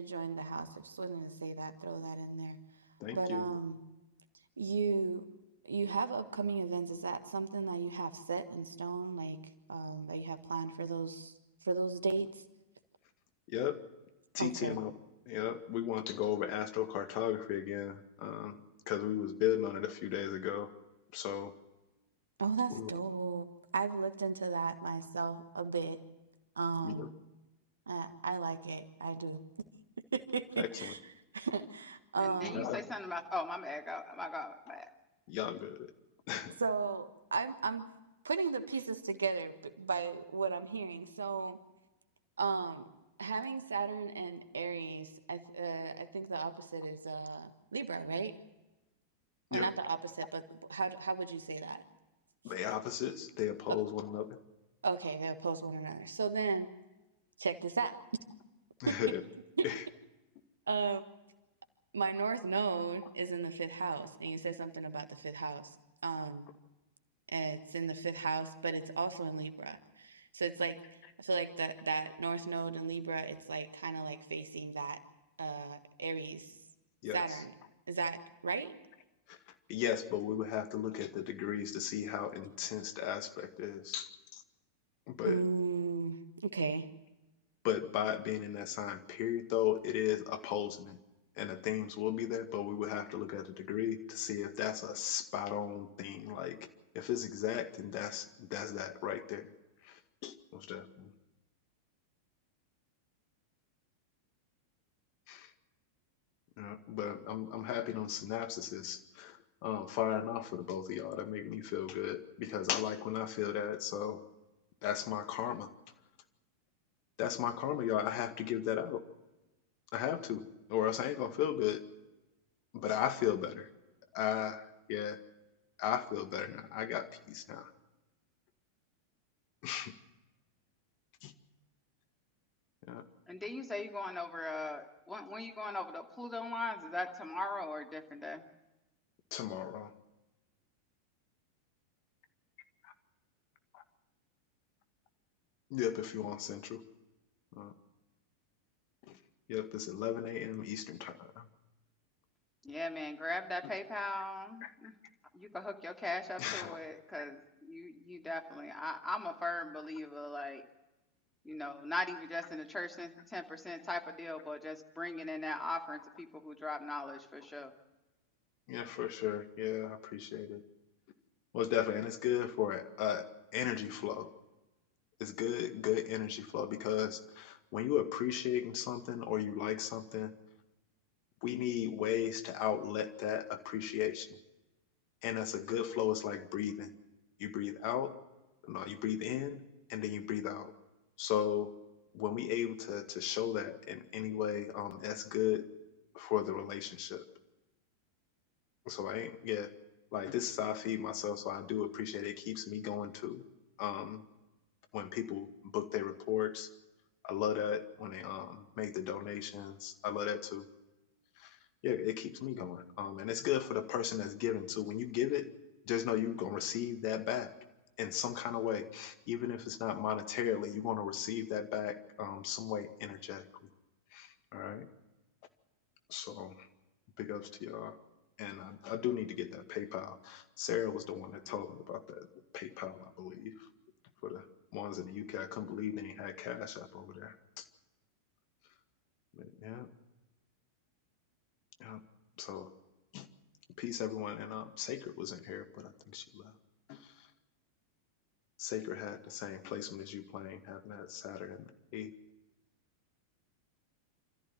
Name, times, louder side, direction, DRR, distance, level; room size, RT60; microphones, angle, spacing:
voice 1, 0.0-2.6 3.1-3.8 4.6-5.2 5.7-9.4 9.7-11.3 11.6-12.4 14.4-14.8 22.4-26.0 26.6-27.1 27.9-29.4 30.1-31.0 31.3-32.7 36.6-37.9 38.2-41.6 42.4-42.8 43.2-48.3 49.5-50.4 50.7-51.8 53.7-53.8 54.8-56.7 57.4-58.0 58.9-59.0 59.6-59.7 60.7-61.0 61.9-65.7 66.0-66.5 67.3-70.8 71.2-75.0 75.4-76.5 77.1-77.5 77.9-78.8 85.2-86.9, right 4 dB, 80° right, 12 dB, 1.4 m, -35 dB
voice 2, 3.0-3.6 13.5-13.8 14.3-14.9 15.3-18.6 18.9-20.7 21.1-21.5 22.7-22.9 26.8-27.1 30.6-30.9 32.4-32.8 35.3-35.9 36.3-36.5 49.5-49.7 52.4-54.3 58.8-59.2 59.6-59.8 77.0-77.4 79.3-79.4 79.7-84.4 85.1-85.4 87.6-91.0 91.4-96.6 96.9-99.5 99.8-101.1 105.3-105.5 106.6-114.2 114.8-115.7 117.2-119.0 119.9-120.4 120.7-121.8 122.7-123.7 124.1-125.2 125.8-127.7 129.6-129.9 131.2-131.3 132.9-133.0 139.3-139.9 142.8-142.9 143.7-143.8 145.7-146.8 147.6-147.7 149.5-151.5 153.6-153.7 154.6-154.7 156.4-156.8 168.7-170.6 171.5-173.2 173.5-174.3 175.2-180.3 181.4-184.3 185.2-186.9 187.4-188.1 188.6-189.6 189.9-190.7 191.2-191.7 192.1-195.6 196.1-197.2 198.9-199.7 200.1-203.4 203.8-204.2 204.9-206.7 207.2-210.7 211.4-211.6 211.8-215.4 215.9-217.5 218.0-223.7 224.1-224.9 226.1-226.7 227.2-228.0 228.4-232.3 232.5-233.7 234.2-234.4 234.7-237.6 239.4-239.9 241.8-242.0 242.4-242.7 243.1-243.3 243.8-246.5 246.9-247.0 248.6-252.1, left 11 dB, 50° left, 9 dB, 2.0 m, -36 dB
voice 3, 32.2-34.9 133.3-138.4 152.6-154.9 155.3-160.6 161.4-167.7, left 2 dB, 10° left, 4 dB, 2.6 m, -40 dB
26.5 x 14.0 x 7.6 m, 1.0 s
figure-of-eight pair, 95°, 0 cm